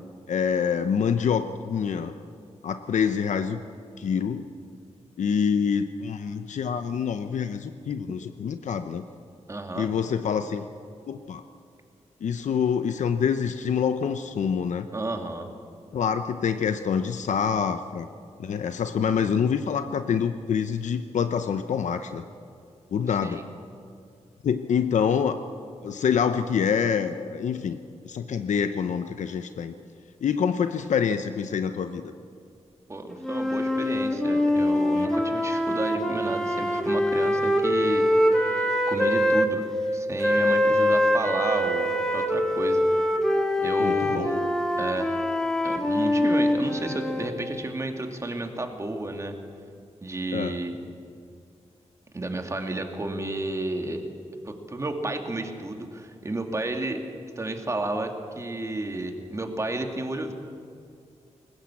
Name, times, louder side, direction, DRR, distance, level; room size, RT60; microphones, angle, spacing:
voice 1, 0.3-2.1 2.6-3.6 4.0-4.5 5.2-9.0 9.8-10.7 11.1-11.4 12.2-14.9 15.9-18.1 18.4-22.2 22.9-23.4 24.4-25.4 25.8-27.8 28.0-29.7 30.2-32.1 43.8-44.3 50.3-50.6, left 7 dB, 85° left, 9 dB, 0.8 m, -26 dB
voice 2, 9.5-9.9 14.9-15.5 23.2-23.5 32.9-38.1 38.3-39.6 39.9-42.8 43.6-44.4 44.8-45.1 45.6-49.4 50.0-50.8 52.1-54.1 54.4-57.0 57.4-60.3, right 2 dB, 25° right, 4 dB, 2.3 m, -32 dB
sound 1, 33.2-39.5 40.2-47.3, left 1 dB, 5° left, 2.1 m, -24 dB
21.0 x 19.5 x 8.5 m, 2.4 s
wide cardioid pair, 120°, 12 cm